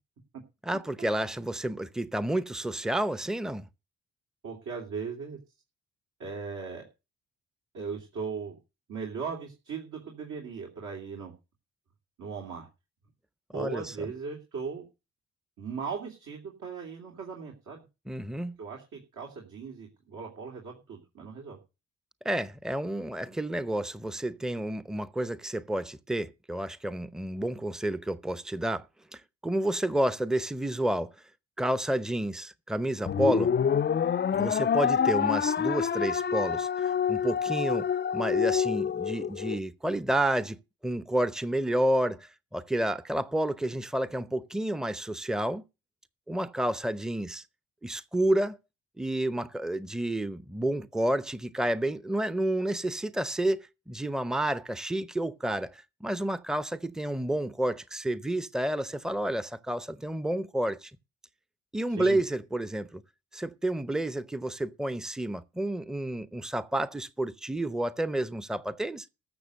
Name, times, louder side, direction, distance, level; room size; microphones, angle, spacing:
voice 1, 0.6-3.7 13.5-14.1 18.1-18.6 22.2-28.9 29.1-31.1 31.6-33.5 34.3-37.9 38.1-40.6 40.8-45.6 46.3-47.4 47.8-48.6 49.0-53.6 53.9-60.9 61.7-63.0 63.3-69.1, right 1 dB, ahead, 0.8 m, -30 dB
voice 2, 4.4-5.4 6.2-6.8 7.7-8.6 8.9-11.3 12.2-12.7 13.5-14.8 15.6-17.8 18.6-21.6 61.9-62.2, right 5 dB, 60° right, 3.0 m, -38 dB
sound 1, 33.1-39.6, left 7 dB, 30° left, 0.6 m, -27 dB
14.0 x 6.7 x 6.6 m
hypercardioid pair, 45°, 33 cm